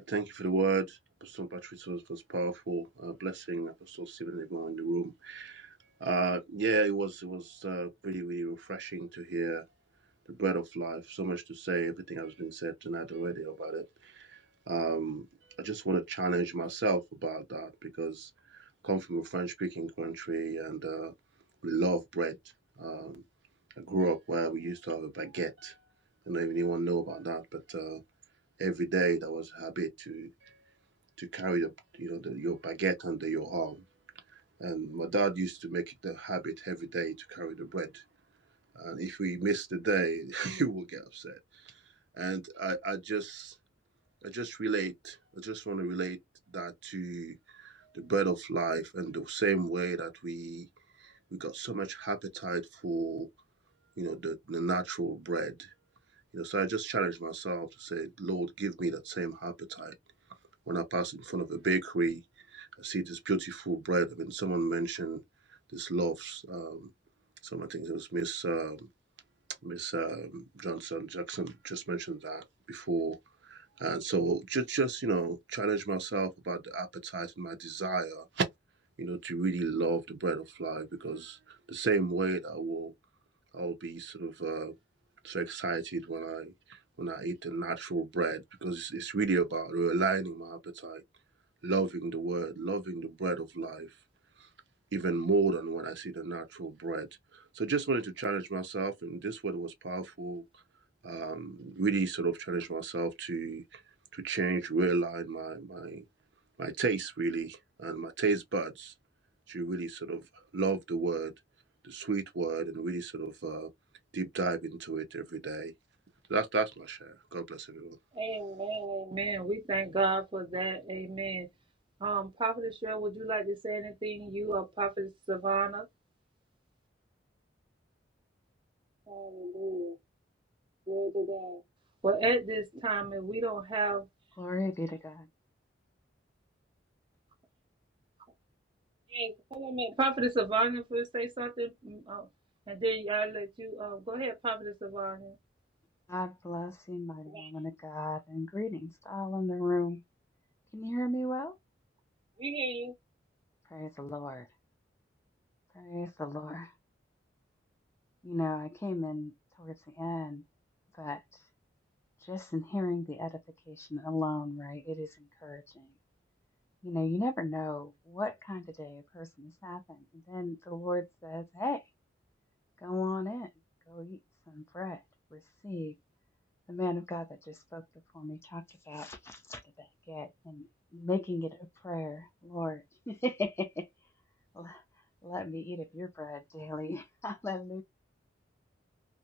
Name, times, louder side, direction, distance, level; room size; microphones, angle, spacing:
voice 1, 0.1-5.7 6.0-9.6 10.3-14.4 14.7-15.3 15.6-21.1 21.6-22.4 22.8-23.2 23.8-25.7 26.3-28.0 28.6-30.6 31.2-31.7 32.0-33.8 34.6-38.0 38.7-41.4 42.1-43.5 44.2-46.2 46.5-50.7 51.0-53.3 54.0-55.7 56.3-59.9 60.7-62.2 62.5-65.2 65.7-66.9 67.4-68.9 69.6-73.2 73.4-78.5 79.0-82.9 83.5-84.7 85.2-86.5 87.0-91.0 91.6-93.9 94.9-97.1 97.3-100.4 101.0-103.8 104.1-106.0 106.6-108.9 109.5-110.2 110.5-111.3 111.8-113.7 114.1-115.7 116.3-118.0, right 3 dB, 70° right, 0.6 m, -33 dB
voice 2, 118.1-121.5 122.0-125.9 129.1-130.0 130.9-131.6 132.0-134.1 139.1-142.3 142.7-145.4 147.3-147.5 152.4-152.9, right 3 dB, 25° right, 0.7 m, -32 dB
voice 3, 134.4-134.9 146.1-150.0 150.7-151.6 153.7-154.5 155.7-156.7 158.2-160.4 161.0-161.4 162.2-163.4 163.7-165.9 166.8-171.8 172.8-173.5 173.9-174.2 174.5-175.0 175.3-175.9 176.7-177.8 178.1-180.7 180.9-183.9 184.5-184.8 185.2-187.8, left 2 dB, 15° left, 0.4 m, -36 dB
2.5 x 2.2 x 2.8 m
head